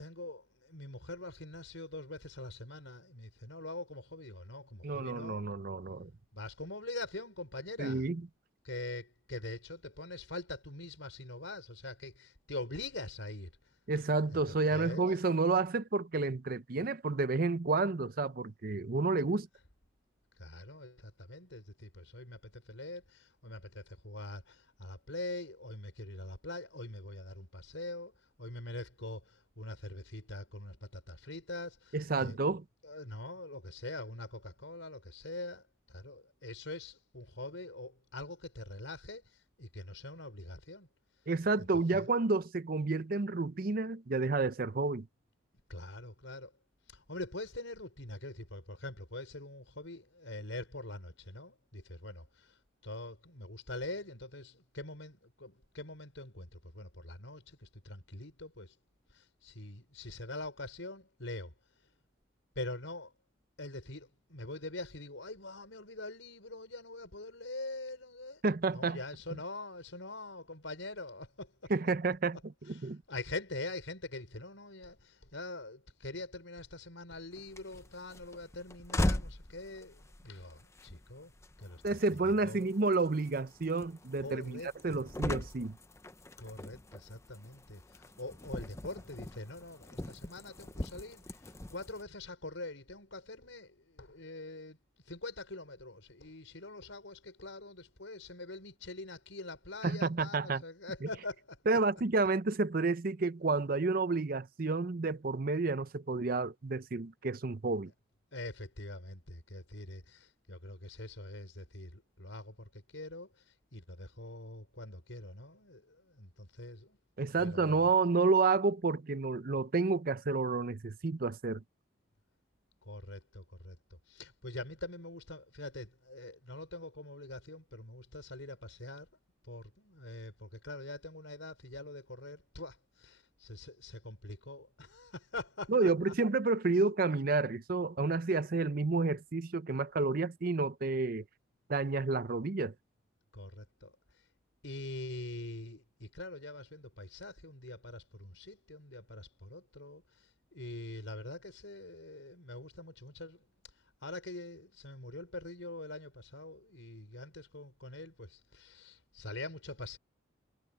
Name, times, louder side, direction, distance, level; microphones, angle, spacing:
voice 1, 0.0-5.7 6.3-8.1 8.6-14.4 14.7-15.2 20.4-32.4 32.8-40.9 41.6-42.1 45.7-46.5 46.9-58.8 59.1-61.5 61.8-61.9 62.6-63.1 63.6-68.4 68.7-71.7 72.6-81.3 81.6-82.0 82.4-82.7 84.2-85.1 86.4-94.8 95.0-101.8 108.3-117.0 117.4-117.9 122.8-123.8 124.1-129.1 129.4-136.1 143.3-144.3 144.6-160.0, left 2 dB, 85° left, 5.3 m, -44 dB
voice 2, 4.8-6.1 7.8-8.2 13.9-19.5 31.9-32.6 41.3-45.1 68.4-69.0 71.7-72.4 72.8-73.0 81.8-85.8 99.8-100.6 101.7-107.9 117.2-121.6 135.7-141.2 141.7-142.7, right 3 dB, 50° right, 0.6 m, -30 dB
sound 1, 77.3-92.0, left 1 dB, 15° left, 0.7 m, -41 dB
head